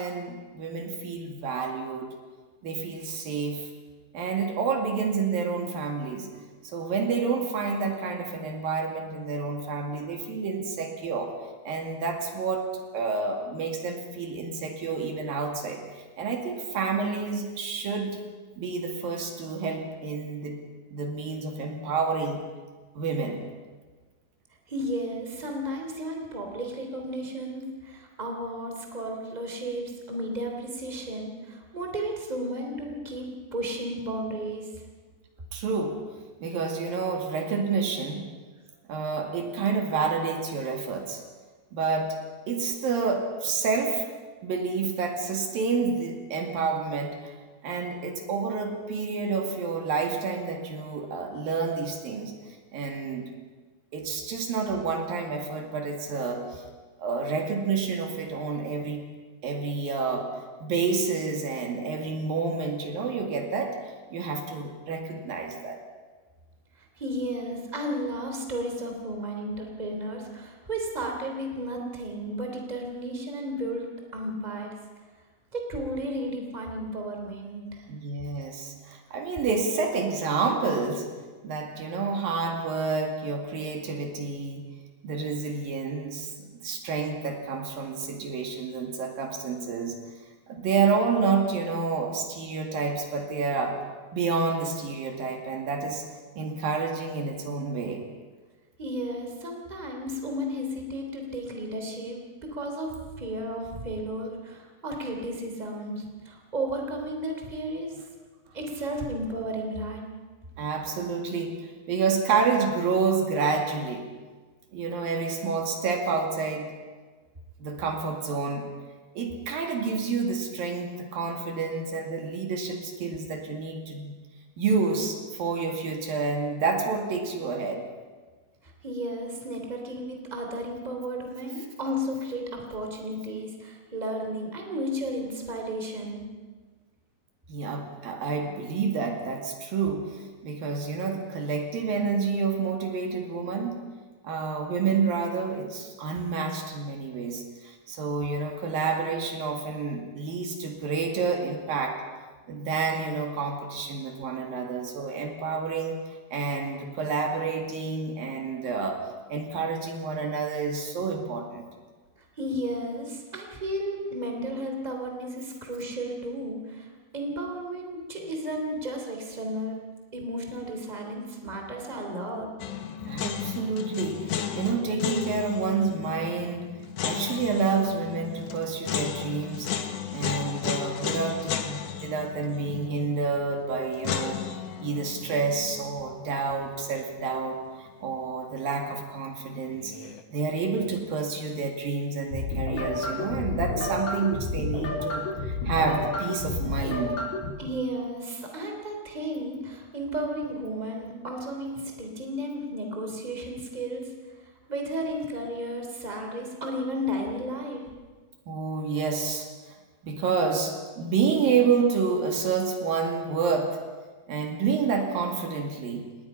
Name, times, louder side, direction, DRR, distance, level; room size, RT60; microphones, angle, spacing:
voice 1, 0.0-2.1 2.6-3.7 4.1-6.3 6.6-11.3 11.6-12.7 12.9-18.2 18.6-20.6 20.9-22.4 23.0-23.5 35.5-36.0 36.4-38.3 38.9-41.2 41.7-42.2 42.5-44.1 44.4-47.4 47.6-52.3 52.7-53.3 53.9-56.6 57.0-59.0 59.4-65.8 77.9-81.1 81.4-84.7 85.0-90.0 90.5-93.8 94.1-96.1 96.4-98.0 110.6-114.0 114.7-116.7 117.6-118.7 119.2-124.2 124.6-127.9 137.5-143.8 144.2-152.0 152.5-156.0 156.3-159.0 159.3-161.7 173.1-176.7 177.0-179.7 180.1-184.4 184.8-190.0 190.3-197.2 208.5-209.7 210.0-213.8 214.3-216.1, right 5 dB, 70° right, 3 dB, 3.9 m, -29 dB
voice 2, 24.7-34.7 66.8-74.8 75.5-77.8 98.8-107.9 108.5-110.0 128.8-136.3 162.4-169.8 170.1-172.5 197.6-204.1 204.7-207.8, equal, 10° right, 2 dB, 3.1 m, -33 dB
sound 1, 172.6-187.6 187.9-188.0 189.7-190.2, left 8 dB, 60° left, 1.8 m, -34 dB
sound 2, 192.3-197.5, left 3 dB, 85° left, 5.9 m, -30 dB
28.0 x 20.0 x 5.7 m, 1.4 s
omnidirectional pair, 4.3 m